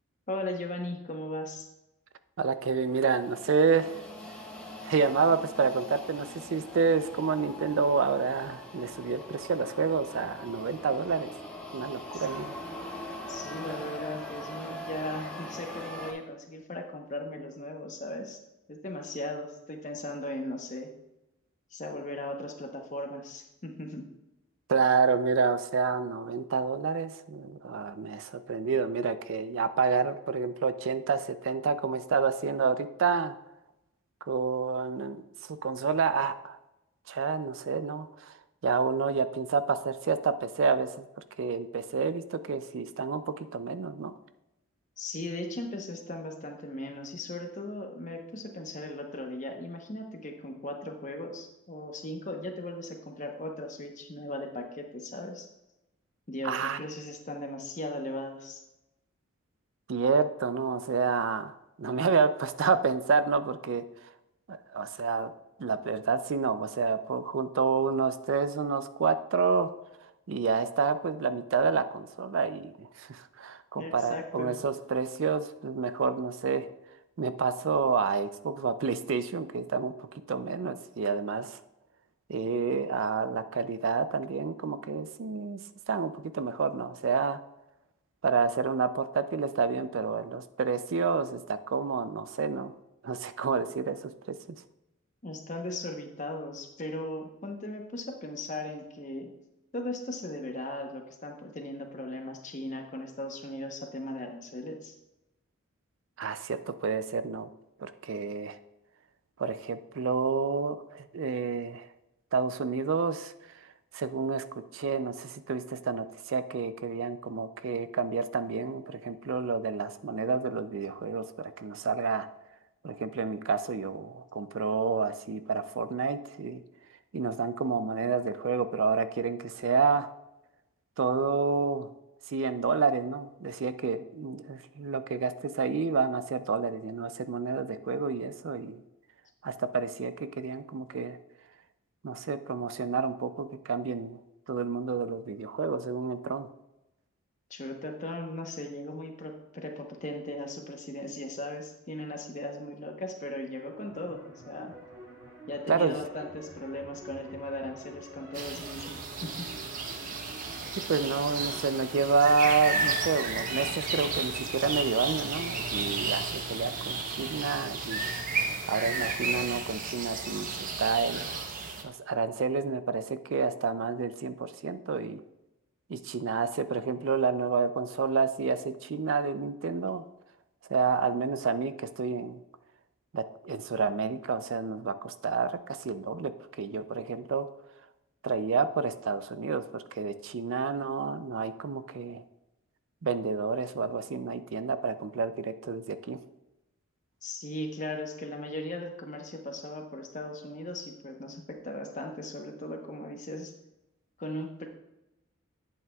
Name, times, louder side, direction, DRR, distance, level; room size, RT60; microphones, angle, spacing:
voice 1, 0.3-1.7 12.1-12.3 13.3-18.4 18.7-20.9 21.7-24.1 45.0-55.5 56.3-58.6 73.8-74.5 95.2-99.3 99.7-104.9 147.5-154.8 155.5-159.5 197.2-203.5 204.2-204.7, left 1 dB, 35° left, 4 dB, 0.9 m, -38 dB
voice 2, 2.4-4.0 4.8-11.3 11.7-12.6 24.7-33.3 34.3-35.2 35.5-36.6 37.1-38.3 38.6-41.0 41.4-44.1 56.4-56.8 59.9-61.5 61.8-63.8 64.5-65.3 65.6-69.7 70.3-76.7 77.2-81.6 82.3-85.6 85.9-87.4 88.2-92.7 93.0-94.4 106.2-107.5 107.8-108.6 109.4-111.9 112.3-113.3 113.9-114.4 114.7-122.3 122.8-126.6 127.1-130.1 131.0-131.9 132.3-138.8 139.4-141.2 142.0-144.2 144.5-146.5 155.7-156.0 160.9-168.0 168.7-171.3 171.8-175.2 175.9-180.0 180.7-182.4 183.1-186.3 186.6-187.5 188.2-192.2 193.0-196.2, right 5 dB, 65° right, 13 dB, 0.4 m, -29 dB
sound 1, 2.6-16.1, left 1 dB, 5° left, 1.2 m, -42 dB
sound 2, 153.6-169.7, equal, 20° right, 3.1 m, -49 dB
sound 3, 158.3-171.8, right 4 dB, 40° right, 0.8 m, -33 dB
10.5 x 8.5 x 2.3 m, 0.92 s
head